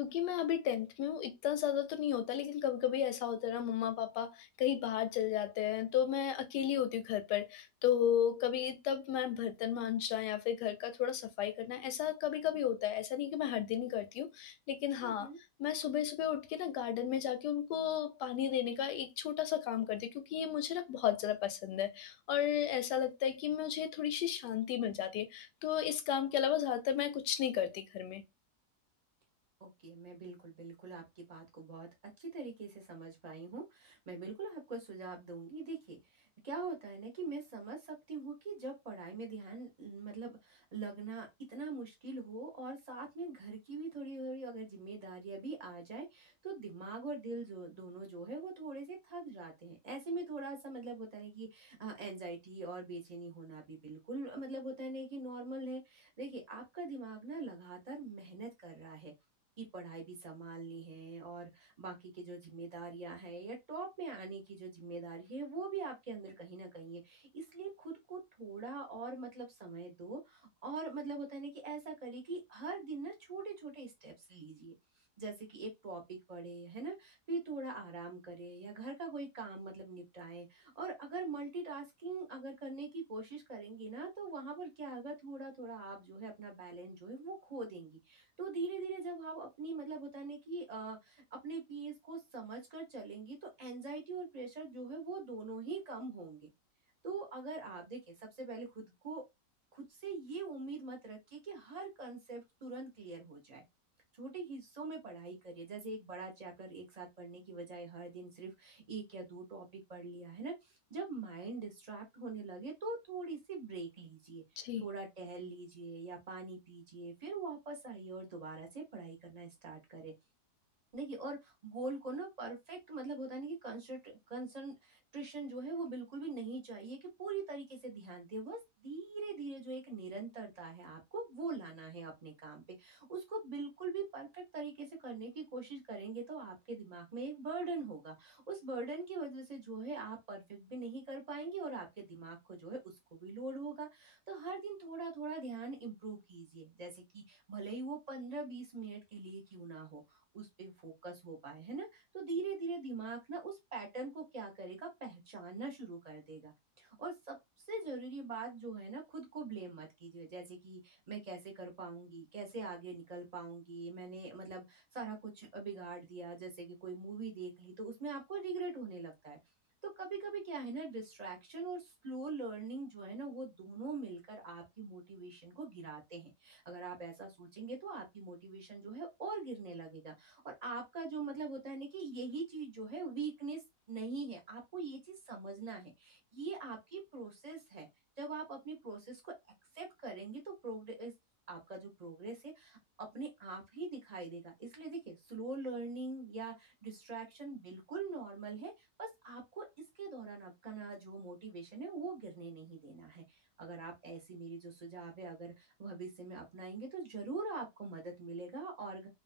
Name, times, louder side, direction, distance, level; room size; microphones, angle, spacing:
voice 1, 0.0-15.3 15.6-28.2 114.6-114.8, left 10 dB, 90° left, 1.2 m, -33 dB
voice 2, 15.0-15.4 29.6-31.9 32.2-59.1 59.6-74.7 75.2-96.5 97.0-99.2 99.7-103.6 104.2-120.1 120.9-142.8 143.1-157.4 157.7-169.4 169.8-183.6 183.9-187.9 188.2-189.3 189.7-191.1 191.5-199.7 200.0-209.1, right 3 dB, 45° right, 0.5 m, -43 dB
2.6 x 2.3 x 2.4 m
omnidirectional pair, 1.7 m